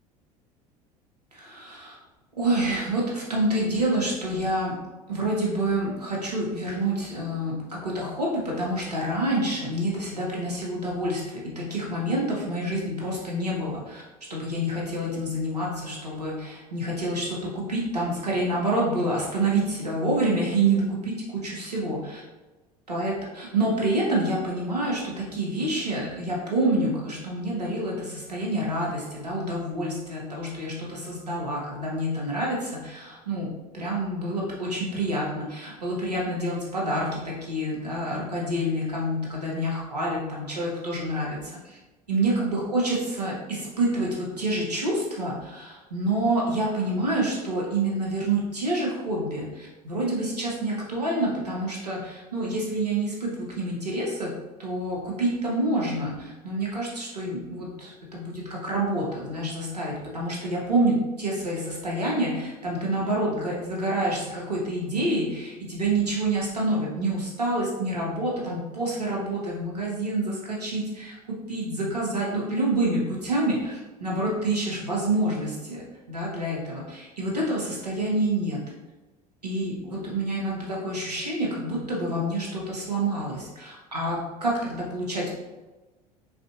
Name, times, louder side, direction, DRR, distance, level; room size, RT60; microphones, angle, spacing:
voice 1, 1.3-2.0 2.4-4.7 5.1-14.0 14.3-22.2 22.9-41.8 42.1-54.3 54.6-71.2 71.5-75.8 76.1-78.6 79.4-85.3, right 1 dB, 80° right, -4 dB, 1.2 m, -27 dB
4.9 x 3.9 x 2.4 m, 1.2 s
figure-of-eight pair, 70°, 20 cm